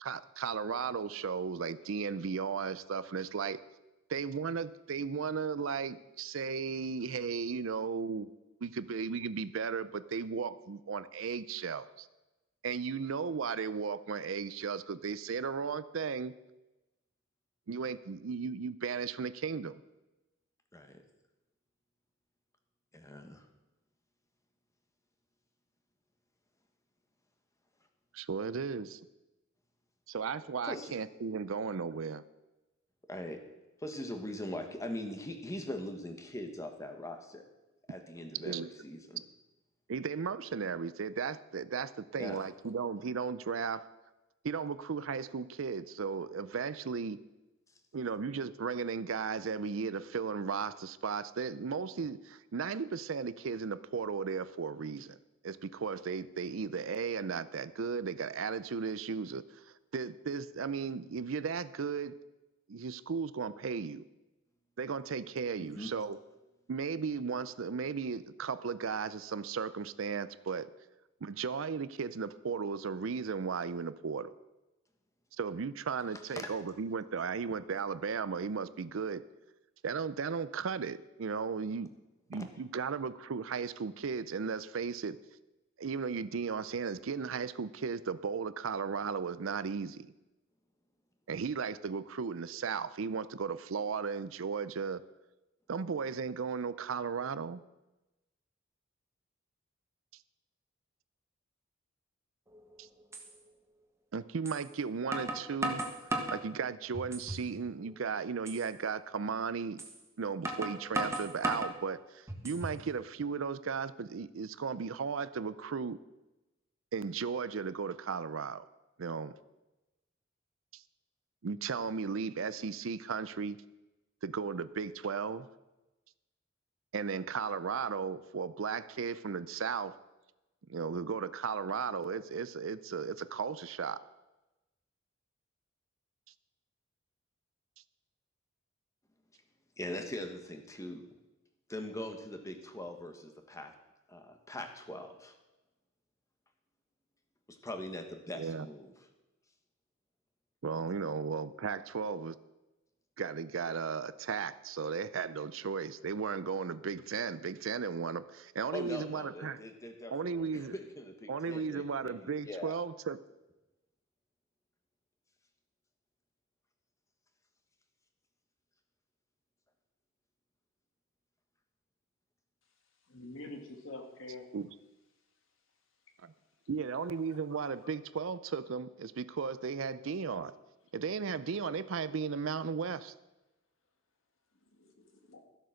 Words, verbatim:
co- Colorado shows like D N V R and stuff, and it's like they wanna they wanna like say, hey, you know, we could be we can be better, but they walk on eggshells, and you know why they walk on eggshells, because they say the wrong thing, you ain't you you banished from the kingdom. Right. Yeah. Sure it is. So that's why Plus, I can't see him going nowhere. Right. Plus, there's a reason why. I mean, he he's been losing kids off that roster at the end of every season. They mercenaries. They, that's the, that's the thing. Yeah. Like he don't he don't draft. He don't recruit high school kids. So eventually, you know, if you're just bringing in guys every year to fill in roster spots, they mostly ninety percent of the kids in the portal are there for a reason. It's because they they either A, are not that good, they got attitude issues. Or there, there's, I mean, if you're that good, your school's gonna pay you. They're gonna take care of you. Mm-hmm. So maybe once, the, maybe a couple of guys in some circumstance, but majority of the kids in the portal is a reason why you're in the portal. So if you're trying to take over, if he went to he went to Alabama, he must be good. That don't that don't cut it. You know, you you, you got to recruit high school kids, and let's face it, even though you're Deion Sanders, getting high school kids to Boulder, Colorado is not easy. And he likes to recruit in the South. He wants to go to Florida and Georgia. Them boys ain't going to Colorado. Like you might get one or two. Like you got Jordan Seaton. You got, you know, you had got Kamani, you know, before he transferred out. But you might get a few of those guys, but it's going to be hard to recruit in Georgia to go to Colorado. You know, you telling me leave S E C country to go to the Big twelve? And then Colorado, for a black kid from the South, you know, to go to Colorado, it's it's it's a it's a culture shock. Yeah, that's the other thing too. Them going to the Big twelve versus the Pac uh, Pac twelve was probably not the best yeah. move. Well, you know, well, Pac twelve was got it got uh, attacked, so they had no choice. They weren't going to Big Ten. Big Ten didn't want them. And only oh, reason no, why the Pac, they, they only reason the only reason why the Big yeah. twelve took. You muted yourself, Cam. Yeah, the only reason why the Big twelve took them is because they had Deion. If they didn't have Deion, they'd probably be in the Mountain West.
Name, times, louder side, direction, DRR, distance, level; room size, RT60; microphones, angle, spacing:
voice 1, 0.0-3.6 4.1-8.3 8.6-12.1 12.6-16.3 17.7-19.8 28.1-28.9 30.1-32.2 38.4-38.7 39.9-43.9 44.4-47.2 47.9-55.2 55.4-59.6 59.9-62.2 62.7-64.0 64.8-66.2 66.7-70.7 71.2-74.3 75.4-79.2 79.8-81.9 82.3-85.2 85.8-90.1 91.3-95.0 95.7-97.6 102.8-102.9 104.1-105.8 106.3-109.8 110.2-116.0 116.9-118.6 119.0-119.3 120.7-120.8 121.4-123.6 124.2-125.5 126.9-129.9 130.7-134.0 148.4-148.7 150.6-152.4 153.2-159.6 160.1-160.7 161.3-163.2 174.5-174.7 176.2-176.3 176.7-180.5 180.9-183.1, right 5 dB, 80° right, 16 dB, 0.5 m, -35 dB
voice 2, 22.9-23.5 30.6-30.9 33.1-33.4 33.8-37.4 37.9-39.2 42.2-42.4 65.6-65.9 76.1-76.5 82.4-82.5 139.8-141.1 141.7-143.7 144.1-145.3 147.5-148.9 158.7-162.7, left 1 dB, 15° left, 5 dB, 1.3 m, -42 dB
sound 1, 102.5-102.6 103.1-103.3 104.5-104.6 105.1-106.4 106.9-107.5 107.9-108.0 108.5-108.6 109.8-109.9 110.4-111.8 112.3-112.8, right 1 dB, 15° right, 1.4 m, -35 dB
voice 3, 173.1-174.4 177.8-177.9 184.8-185.4, left 2 dB, 75° left, 4 dB, 2.0 m, -46 dB
13.5 x 8.0 x 6.5 m, 1.0 s
head